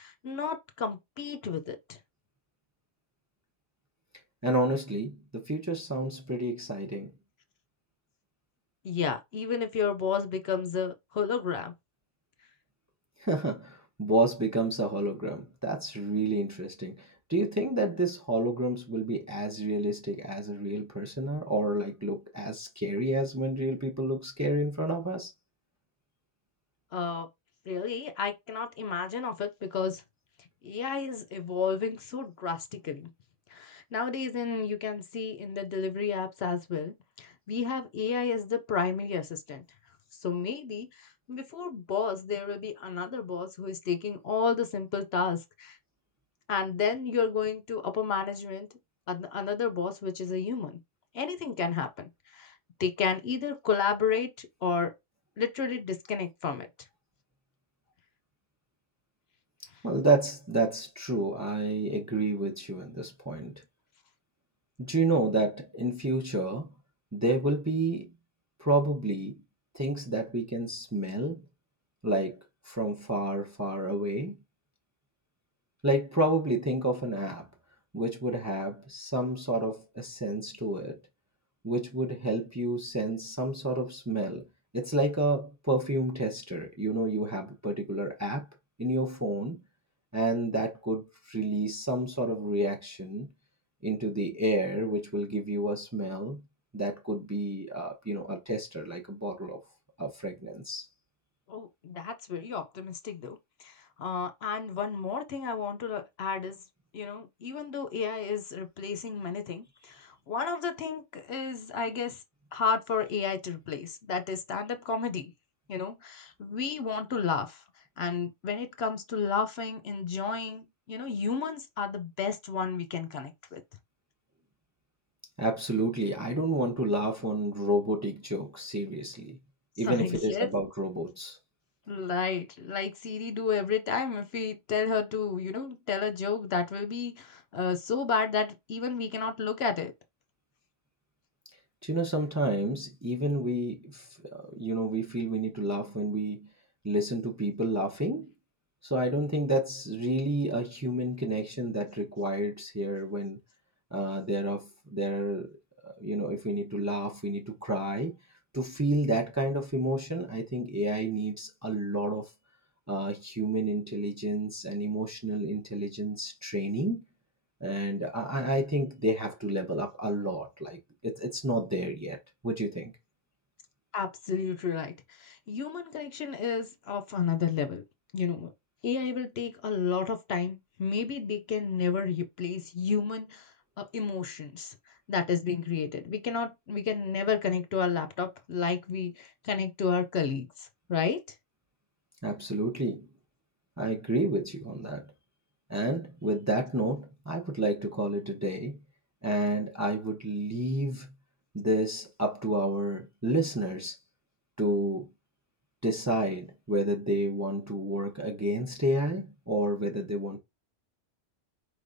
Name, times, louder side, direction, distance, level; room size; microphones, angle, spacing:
voice 1, 0.0-2.0 8.8-11.7 26.9-27.3 27.7-30.0 30.6-33.1 33.5-39.6 40.2-45.8 46.5-48.7 49.1-50.7 51.1-52.5 52.8-54.9 55.4-56.7 101.5-103.4 103.6-103.7 104.0-106.6 106.9-112.2 112.5-115.3 115.7-117.6 118.0-123.6 129.8-130.5 131.9-139.9 173.9-177.8 178.1-178.5 178.8-183.5 183.8-184.7 185.1-191.2, left 6 dB, 65° left, 0.8 m, -31 dB
voice 2, 4.4-7.1 13.2-25.3 59.8-63.6 64.8-66.7 67.1-68.1 68.6-69.4 69.7-71.4 72.0-72.4 72.7-74.4 75.8-77.5 77.9-81.0 81.6-84.4 84.7-88.5 88.8-89.6 90.1-93.3 93.8-96.4 96.7-99.6 100.0-100.9 125.4-129.4 129.8-131.4 141.8-146.5 146.8-148.3 148.8-153.4 153.9-155.5 155.8-158.1 158.5-162.3 162.9-167.0 167.6-172.2 172.4-172.9 192.2-193.1 193.8-195.0 195.7-198.8 199.2-201.1 201.5-204.0 204.6-205.1 205.8-210.4, right 1 dB, 15° right, 0.7 m, -30 dB
4.7 x 3.3 x 2.6 m
omnidirectional pair, 1.2 m